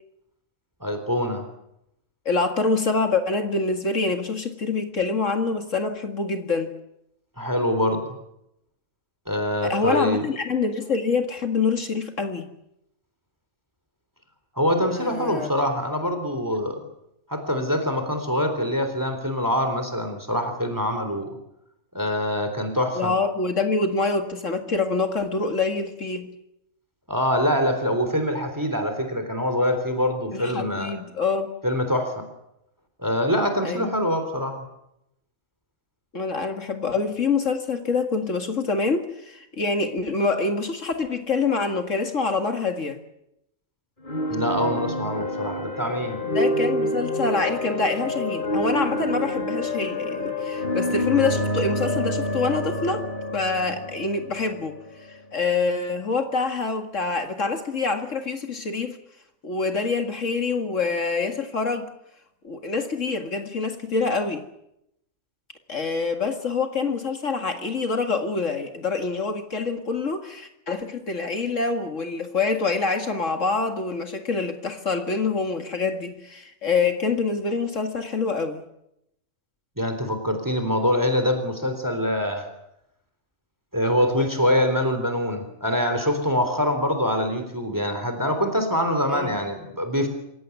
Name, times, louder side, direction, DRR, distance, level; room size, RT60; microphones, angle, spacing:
voice 1, 0.8-1.4 7.4-8.1 9.3-10.3 14.6-16.8 17.3-21.4 21.9-23.1 27.1-30.9 31.6-32.2 33.0-34.6 44.3-46.2 79.8-82.5 83.7-90.1, left 1 dB, 15° right, 7 dB, 3.7 m, -24 dB
voice 2, 2.3-6.7 9.6-12.5 14.9-15.5 22.9-26.3 30.3-31.5 33.6-33.9 36.1-43.0 46.2-53.0 53.3-54.8 55.3-59.0 59.4-61.9 62.4-64.4 65.7-78.6 89.1-89.4, left 4 dB, 65° left, 6 dB, 2.3 m, -26 dB
sound 1, 44.0-55.7, left 1 dB, 35° left, 4.3 m, -28 dB
27.0 x 16.5 x 9.6 m, 0.83 s
omnidirectional pair, 1.4 m